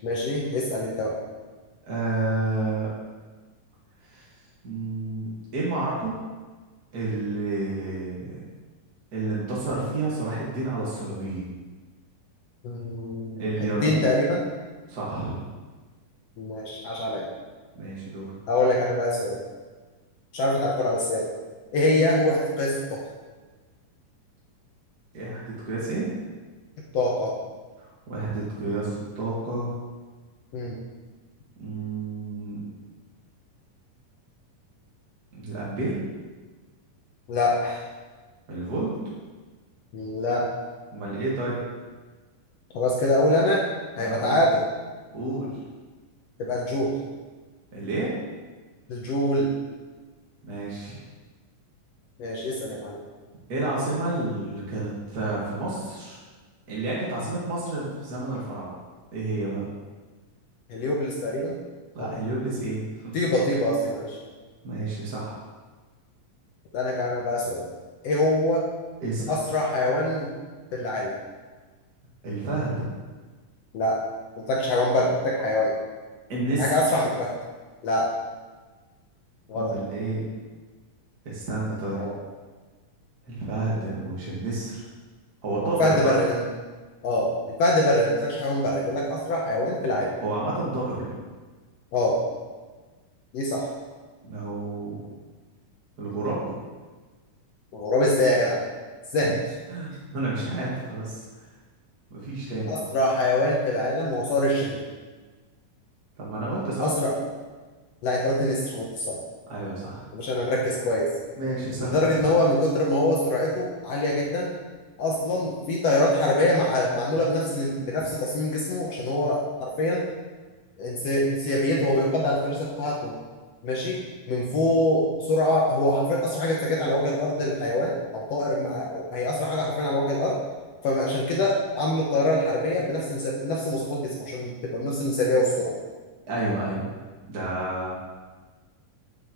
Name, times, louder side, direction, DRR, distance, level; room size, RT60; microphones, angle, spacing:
voice 1, 0.0-1.2 12.6-13.4 13.8-14.4 16.4-17.3 18.5-19.4 20.3-21.3 21.7-23.0 26.9-27.4 30.5-30.8 37.3-37.9 39.9-40.5 42.7-43.6 44.0-44.6 46.4-46.9 48.9-49.5 52.2-53.0 60.7-61.6 62.0-62.1 63.1-64.2 66.7-67.7 68.0-68.7 69.3-70.3 70.7-71.1 73.7-74.0 74.5-75.8 76.6-77.3 77.8-78.1 79.5-79.7 81.9-82.2 85.6-86.4 87.0-90.1 91.9-92.2 93.3-93.7 97.7-98.6 99.1-99.3 102.7-104.8 106.8-107.1 108.0-109.2 110.1-111.1 111.8-114.5 115.0-120.0 120.8-123.1 123.6-124.0 124.3-130.4 130.8-135.7, left 1 dB, 70° left, -3 dB, 1.6 m, -24 dB
voice 2, 1.9-2.9 4.0-4.3 4.6-6.2 6.9-8.5 9.1-11.5 13.4-14.0 14.9-15.4 17.7-18.3 25.1-26.1 27.8-29.7 31.6-32.6 35.3-36.0 38.5-39.0 40.9-41.6 44.0-44.4 45.1-45.4 47.7-48.1 50.5-51.0 53.5-56.2 56.7-58.8 59.1-59.7 61.9-63.1 64.6-65.4 69.0-69.2 72.2-72.9 76.3-76.8 79.5-80.3 81.2-82.1 83.2-84.8 85.4-86.1 90.2-91.1 94.2-95.0 96.0-96.5 99.7-101.2 102.1-102.7 106.2-106.9 109.5-110.0 111.4-112.0 136.3-136.8 137.3-137.9, right 2 dB, 40° right, -7 dB, 1.5 m, -30 dB
9.8 x 8.3 x 3.1 m, 1.3 s
omnidirectional pair, 3.9 m